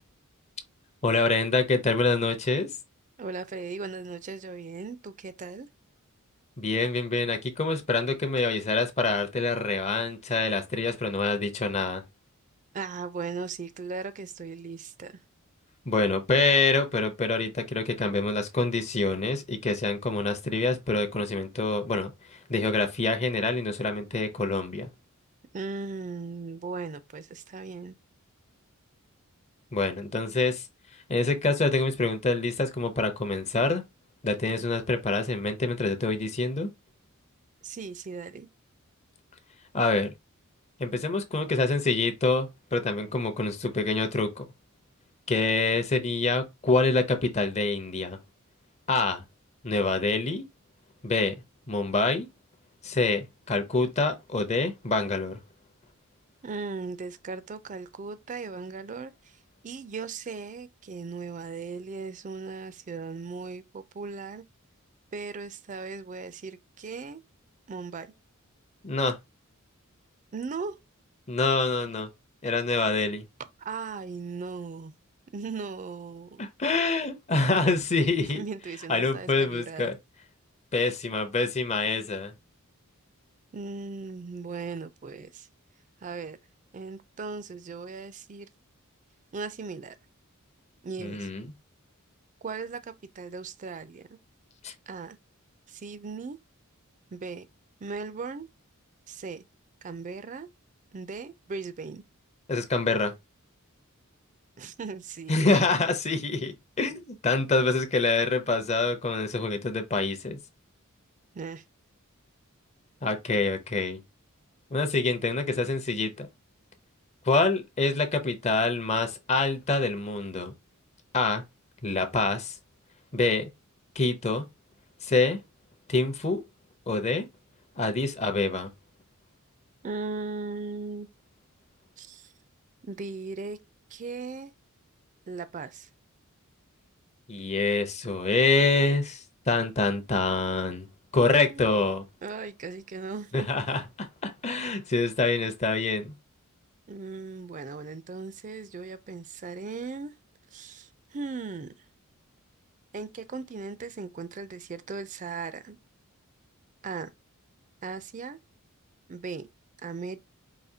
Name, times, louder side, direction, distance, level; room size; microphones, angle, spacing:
voice 1, 1.0-2.7 6.6-12.0 15.9-24.9 29.7-30.6 31.1-33.8 34.2-36.7 39.7-40.1 40.8-44.4 45.3-48.2 48.9-49.2 49.6-50.4 51.0-51.4 51.7-52.3 52.8-55.4 68.8-69.2 71.3-72.1 72.4-73.3 76.4-78.4 78.9-80.0 80.7-82.3 91.0-91.5 94.6-94.7 102.5-103.1 105.3-110.4 113.0-114.0 114.7-116.3 117.2-120.5 121.1-121.4 121.8-122.5 123.1-123.5 124.0-124.4 125.0-125.4 125.9-126.4 126.9-127.3 127.8-128.7 137.3-140.9 141.1-142.0 143.3-146.1, left 3 dB, 30° left, 0.6 m, -26 dB
voice 2, 3.2-5.7 12.7-15.2 25.5-28.0 37.6-38.5 56.4-59.1 59.6-64.4 65.1-67.2 67.7-68.1 70.3-70.7 73.6-74.9 75.3-76.4 78.3-79.9 83.5-85.5 86.0-86.4 86.7-88.5 89.3-89.9 90.8-91.3 92.4-94.1 94.9-95.2 95.7-96.4 97.1-97.5 97.8-98.5 99.1-99.4 99.8-100.5 100.9-102.0 104.6-105.5 111.3-111.6 129.8-131.1 132.0-132.3 132.8-133.6 133.9-134.5 135.3-135.9 141.2-141.7 142.2-143.5 146.9-150.1 150.5-151.7 152.9-155.8 156.8-157.1 157.8-158.4 159.1-159.5 159.8-160.2, right 4 dB, 35° right, 0.4 m, -37 dB
4.9 x 2.6 x 2.7 m
head